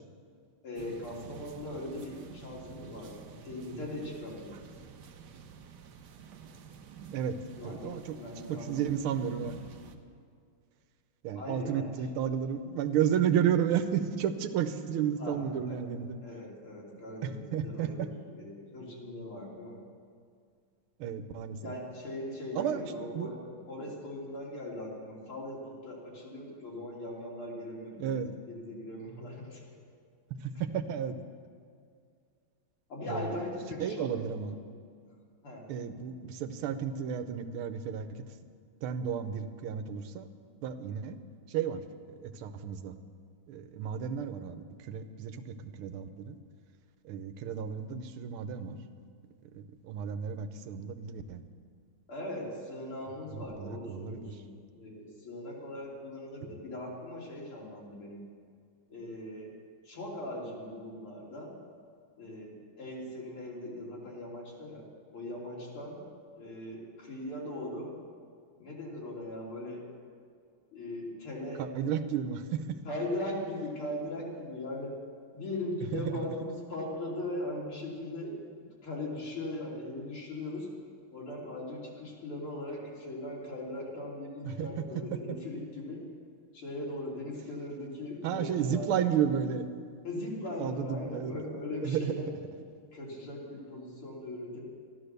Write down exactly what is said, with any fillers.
Ee, Kastamonu'da öyle bir şansımız var. Denizde de çıkamıyor. Evet. Ama çok çıkmak isteyeceğimi sanmıyorum yani. Yani aynen, altı metrelik dalgaları ben gözlerimle görüyorum yani. Çok çıkmak isteyeceğimi sanmıyorum yani. Evet, evet, gayet bir hırsızlığı var değil mi? Evet maalesef. Yani şey, şeyden Ama işte geldi, o bu Fo- Forest oyunundan geldi aklıma. Sal yapıp da açılıyorduk ya, o zaman yamyamlar giremiyordu evet. denize. Denize giremiyorlardı. Evet. Ama bir Ee, alternatif Şey de çıksa. olabilir ama He. e, bu mesela bir serpinti veya da nükleer bir felaketten doğan bir kıyamet olursa da yine şey var etrafımızda. E, madenler var abi. Küre bize çok yakın küre dağları. E, küre dağlarında bir sürü maden var. E, o madenlere belki sığınılabilir yani. Evet, sığınağımız var. Oralara Doğru kullanılabilir. söylüyorsun. Ee, sığınak olarak kullanılabilir. Bir de aklıma şey canlandı benim. Ee, çok acil durumlarda e, ev senin evde ya zaten yamaçta ya. O yamaçtan e, kıyıya doğru, ne denir ona ya, böyle e, tele Kaydırak gibi mi? kaydırak gibi kaydırak gibi yani, diyelim ki defansımız patladı ve hani bir şekilde kale düşüyor, yani evi düşürüyoruz. Oradan acil çıkış planı olarak şeyden, kaydıraktan birimizin böyle teleferik gibi şeye doğru, deniz kenarındaki Ha şey zipline tesisatın, gibi böyle zipline, ha, anladım. aynen, Evet. Ö- öyle bir şeyle kaçacak bir pozisyon da üretip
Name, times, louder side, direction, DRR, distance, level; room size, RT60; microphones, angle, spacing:
voice 1, 0.6-4.6 7.6-8.9 11.4-11.9 15.2-15.8 16.2-19.8 21.6-23.4 23.7-29.7 32.9-34.1 35.4-35.6 52.1-58.2 58.9-59.5 59.8-61.5 62.2-64.9 65.1-66.0 66.3-67.9 68.6-69.9 70.7-71.6 72.9-74.9 75.3-80.7 81.1-86.0 86.5-88.9 90.0-92.3 92.9-94.6, left 1 dB, 85° left, -4 dB, 3.8 m, -39 dB
sound 1, 0.8-10.0, right 6 dB, 60° right, 1.3 m, -50 dB
voice 2, 7.6-8.2 8.5-9.6 11.2-16.2 17.2-18.1 21.0-21.7 22.5-23.3 28.0-28.3 30.4-31.2 33.1-33.3 33.8-34.6 35.7-38.2 38.8-40.3 40.6-41.2 41.5-41.8 42.2-42.9 43.5-46.4 47.0-48.8 49.5-51.4 53.3-54.3 56.4-56.6 71.6-72.7 75.9-76.2 84.4-84.7 88.2-89.8 90.6-91.3 91.8-92.1, right 8 dB, 85° right, 10 dB, 1.7 m, -32 dB
13.5 x 12.0 x 6.7 m, 2.2 s
omnidirectional pair, 2.3 m